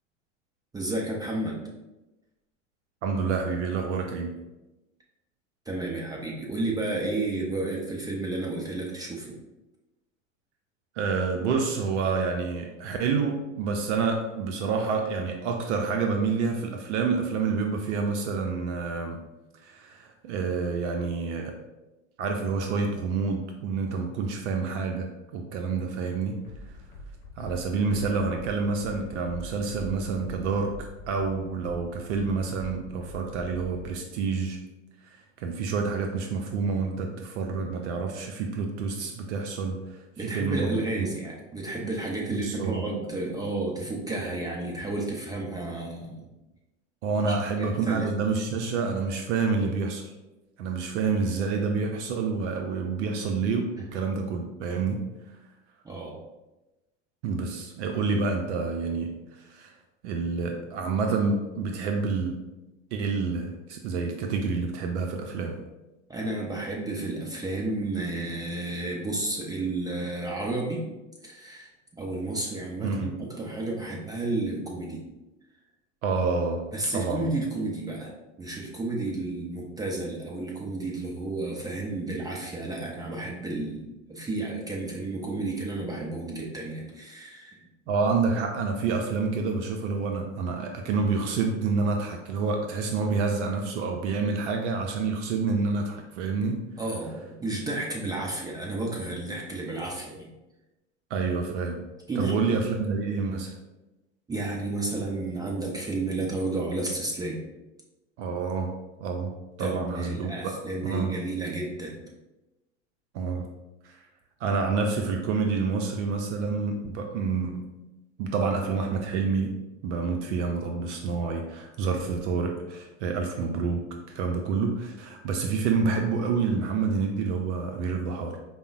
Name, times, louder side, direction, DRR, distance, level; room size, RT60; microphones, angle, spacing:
voice 1, 0.7-1.6 5.7-9.3 40.2-46.3 47.3-48.1 55.8-56.2 66.1-70.9 71.2-75.0 76.7-78.1 78.4-87.6 96.8-100.3 102.1-102.5 104.3-107.4 109.6-112.0, right 2 dB, 10° right, -2 dB, 0.4 m, -32 dB
voice 2, 3.0-4.3 11.0-19.2 19.6-21.5 22.2-26.4 27.4-34.6 35.4-41.1 42.3-42.8 47.0-50.0 50.6-55.0 57.2-59.1 59.5-59.7 60.0-62.4 62.9-65.6 72.8-73.1 76.0-76.6 76.9-77.3 87.9-96.6 101.1-101.8 102.2-103.5 108.2-108.7 109.0-109.3 109.6-110.5 110.8-111.1 113.1-113.4 113.8-114.0 114.4-117.6 118.2-119.5 119.8-128.4, right 4 dB, 65° right, 3 dB, 0.5 m, -28 dB
sound 1, 26.4-34.0, equal, 50° left, 0.8 m, -44 dB
4.9 x 2.0 x 2.4 m, 1.0 s
hypercardioid pair, 95°, 38 cm